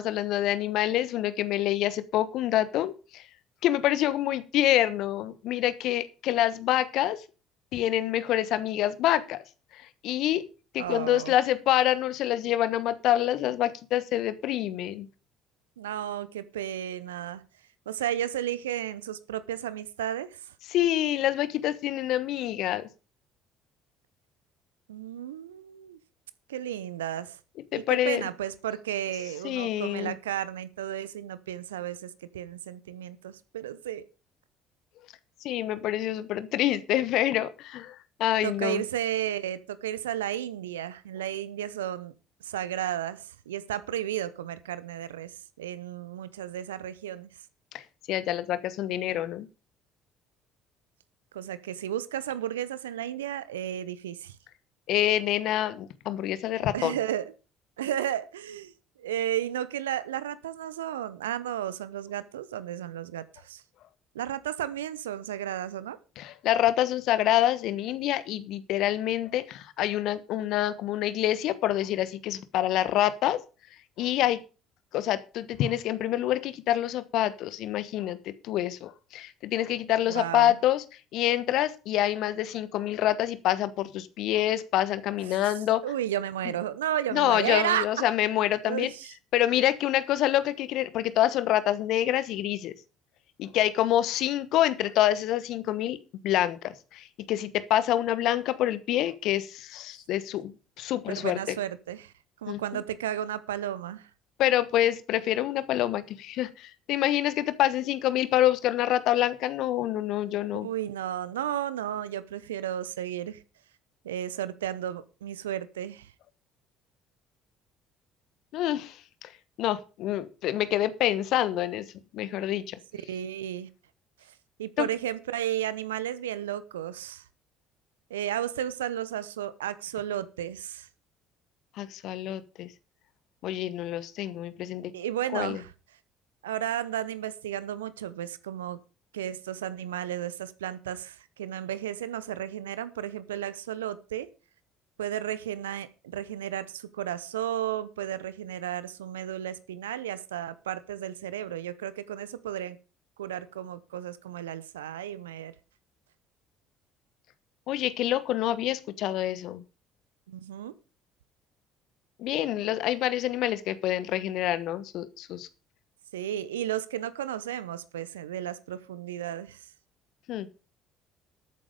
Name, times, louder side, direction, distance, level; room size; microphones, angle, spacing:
voice 1, 0.0-3.2 3.6-7.2 7.7-9.4 9.7-10.4 10.7-15.1 20.7-22.9 27.7-28.2 29.4-30.1 35.4-38.8 47.7-47.8 48.1-49.5 54.9-56.9 66.2-73.4 74.0-74.4 74.9-80.8 81.1-85.8 87.1-88.9 89.3-92.7 93.4-96.0 96.2-101.6 102.5-102.8 104.4-110.7 118.5-119.3 119.6-121.9 122.1-122.8 124.8-124.9 131.8-132.7 133.4-134.9 135.3-135.6 157.7-159.6 162.2-165.5 170.3-170.5, left 13 dB, 60° left, 1.2 m, -27 dB
voice 2, 10.8-11.3 15.8-17.4 17.9-20.4 24.9-26.0 26.5-27.4 27.7-34.0 38.4-42.1 42.4-45.3 45.6-47.3 51.3-54.4 56.7-57.2 57.8-58.7 59.0-63.6 64.1-66.0 80.0-80.6 85.3-85.5 85.8-88.0 88.6-89.1 101.2-102.1 102.4-104.1 110.6-113.4 114.0-116.1 123.1-123.7 124.6-127.2 128.1-130.9 134.9-135.7 136.4-138.8 139.1-144.3 145.0-152.8 153.2-155.5 160.3-160.7 166.1-169.6, right 11 dB, 80° right, 0.8 m, -33 dB
13.0 x 8.9 x 5.1 m
figure-of-eight pair, 50°, 0 cm